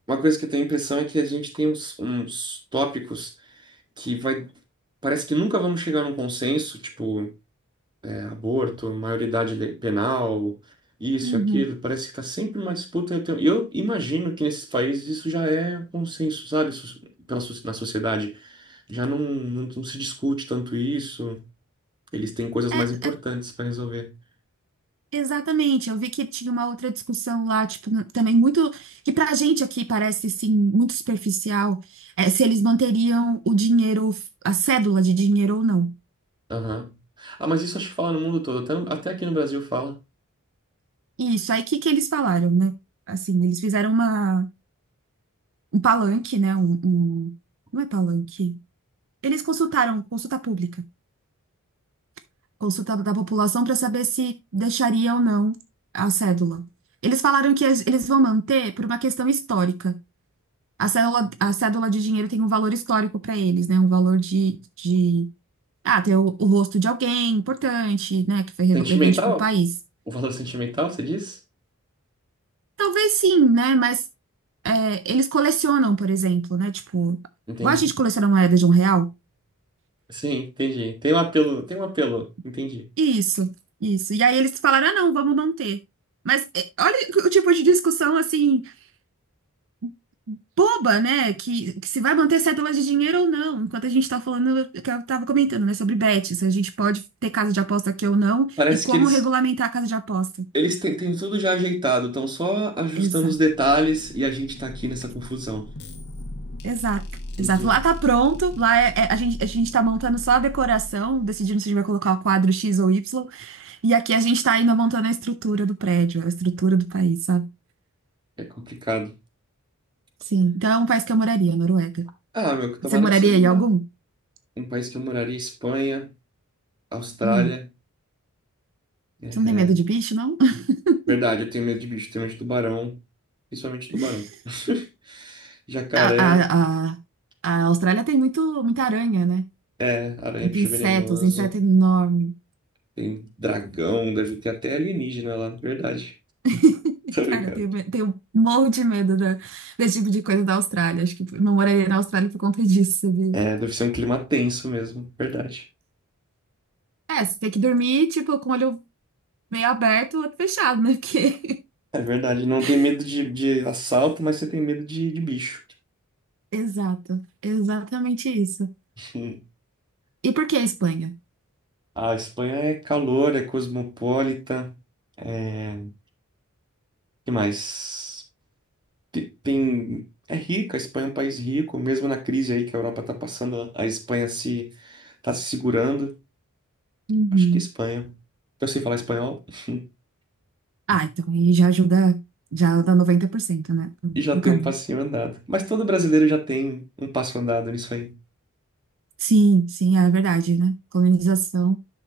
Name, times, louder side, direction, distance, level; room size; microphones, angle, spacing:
voice 1, 0.1-3.3 4.0-4.5 5.0-7.3 8.0-10.5 11.0-16.9 17.3-21.4 22.1-24.1 36.5-40.0 68.7-69.4 70.1-71.4 77.5-77.8 80.1-82.9 98.6-99.2 100.5-105.7 107.4-107.7 118.4-119.2 122.3-123.6 124.6-126.1 126.9-127.7 129.2-129.7 131.1-133.0 133.5-136.4 139.8-141.5 143.0-146.1 147.2-147.6 153.3-155.6 161.9-165.6 169.0-169.4 172.0-174.7 175.2-175.9 177.3-178.2 179.1-180.0 180.3-186.1 187.3-188.2 188.6-189.9 194.2-198.2, right 1 dB, 20° right, 1.7 m, -25 dB
voice 2, 11.2-11.7 22.7-23.1 25.1-35.9 41.2-42.7 43.1-44.5 45.7-47.4 47.7-48.6 49.2-50.9 52.6-55.6 55.9-56.7 57.0-60.0 60.8-65.3 65.8-69.7 72.8-74.0 74.6-77.2 77.6-79.1 83.0-83.5 83.8-85.8 86.3-88.7 89.8-89.9 90.3-98.6 98.9-100.5 103.0-103.4 106.6-107.0 107.4-117.5 120.2-122.1 122.9-123.9 127.2-127.5 129.3-131.2 133.9-134.3 136.0-137.0 137.4-139.4 140.4-142.4 146.4-153.4 157.1-158.8 159.5-161.6 162.6-162.9 166.5-168.7 170.2-171.2 187.1-187.7 190.9-192.2 192.5-194.7 199.2-201.8, right 5 dB, 60° right, 0.5 m, -21 dB
sound 1, 103.3-111.8, left 1 dB, 50° left, 1.4 m, -37 dB
10.5 x 6.4 x 2.9 m
head